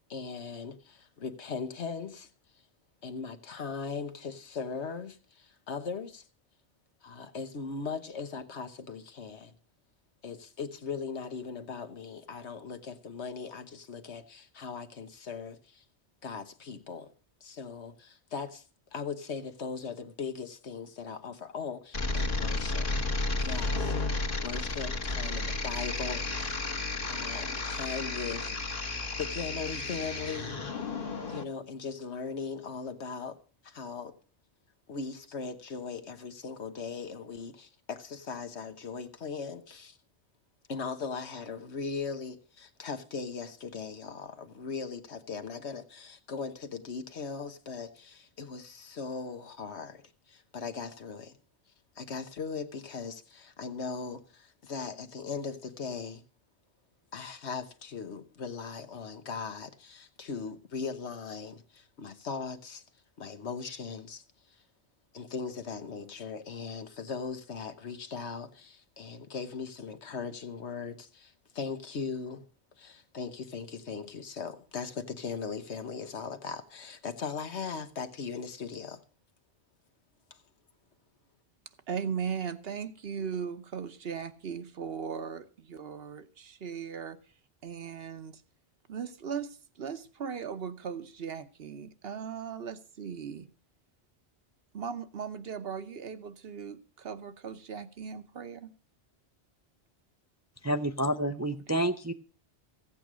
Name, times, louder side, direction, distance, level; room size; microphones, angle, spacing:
voice 1, 0.1-2.3 3.0-6.2 7.0-9.5 10.2-15.8 16.2-17.1 17.4-18.6 18.9-22.9 23.4-26.8 27.1-28.8 29.2-30.6 31.3-33.4 33.6-34.1 34.9-40.0 40.7-51.4 52.0-56.2 57.1-62.8 63.2-64.2 65.1-72.4 72.8-79.0 80.3-80.4, left 5 dB, 80° left, 1.4 m, -39 dB
sound 1, 21.9-31.4, left 2 dB, 50° left, 1.6 m, -32 dB
voice 2, 81.9-87.2 87.6-88.4 88.9-93.5 94.7-98.7, right 7 dB, 65° right, 1.1 m, -38 dB
voice 3, 100.6-102.1, right 1 dB, 25° right, 0.4 m, -29 dB
15.0 x 8.7 x 6.2 m
omnidirectional pair, 1.1 m